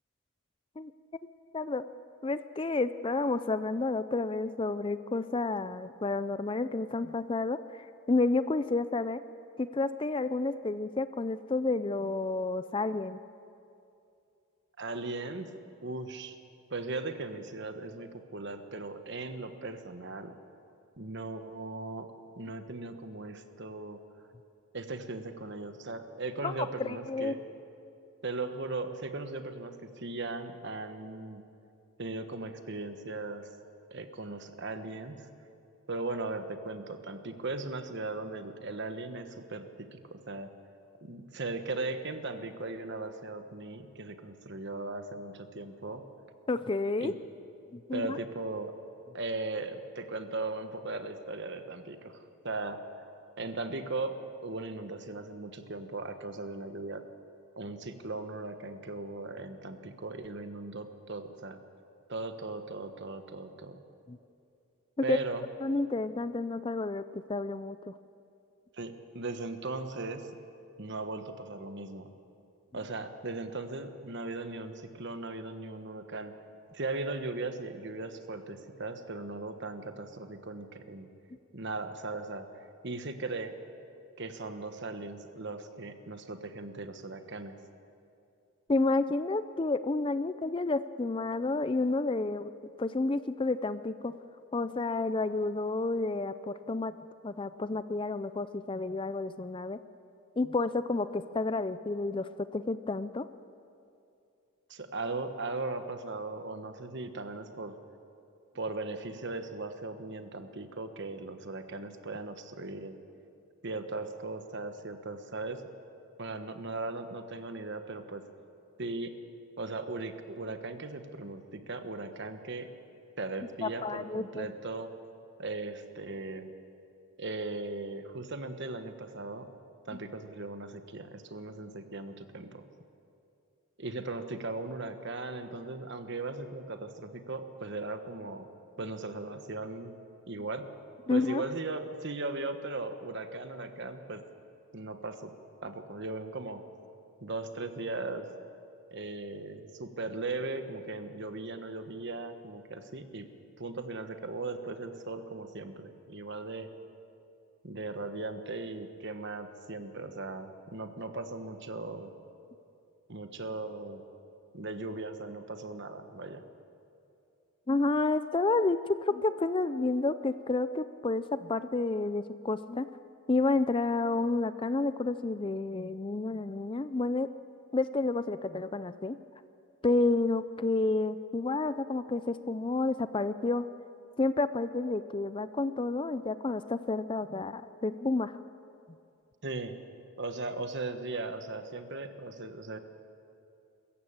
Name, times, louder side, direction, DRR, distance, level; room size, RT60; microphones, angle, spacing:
voice 1, 1.5-1.9 2.2-9.2 9.6-13.2 26.4-26.5 26.8-27.4 46.5-47.1 47.7-48.2 64.1-64.2 65.0-65.2 65.6-67.9 88.7-92.5 92.8-94.1 94.5-96.9 97.2-99.8 100.4-103.3 123.6-124.5 141.1-141.4 167.7-172.9 173.3-177.3 177.7-179.2 179.8-183.7 184.2-188.4, left 3 dB, 25° left, 13 dB, 0.4 m, -30 dB
voice 2, 14.8-15.5 15.8-16.4 16.7-20.3 21.0-24.0 24.7-27.4 28.2-31.4 32.0-33.5 33.9-35.3 35.9-40.5 41.0-46.0 47.0-47.1 47.9-48.7 49.1-52.2 52.4-52.8 53.4-57.0 57.6-61.6 62.1-63.8 65.0-65.4 68.7-70.3 70.8-72.1 72.7-76.3 76.7-81.1 81.5-82.5 82.8-83.5 84.2-87.6 104.7-107.7 108.5-113.0 113.6-115.6 116.2-118.2 118.8-119.1 119.6-122.7 123.2-124.9 125.4-126.5 127.2-129.5 129.9-132.6 133.8-138.5 138.8-139.9 140.3-140.7 141.1-144.2 144.7-145.3 145.6-146.6 147.2-148.3 148.9-153.3 153.6-156.7 157.6-162.1 163.1-164.0 164.5-166.4 189.4-189.7 190.2-192.8, right 2 dB, 55° right, 8 dB, 1.3 m, -38 dB
23.0 x 14.5 x 8.8 m, 2.6 s
head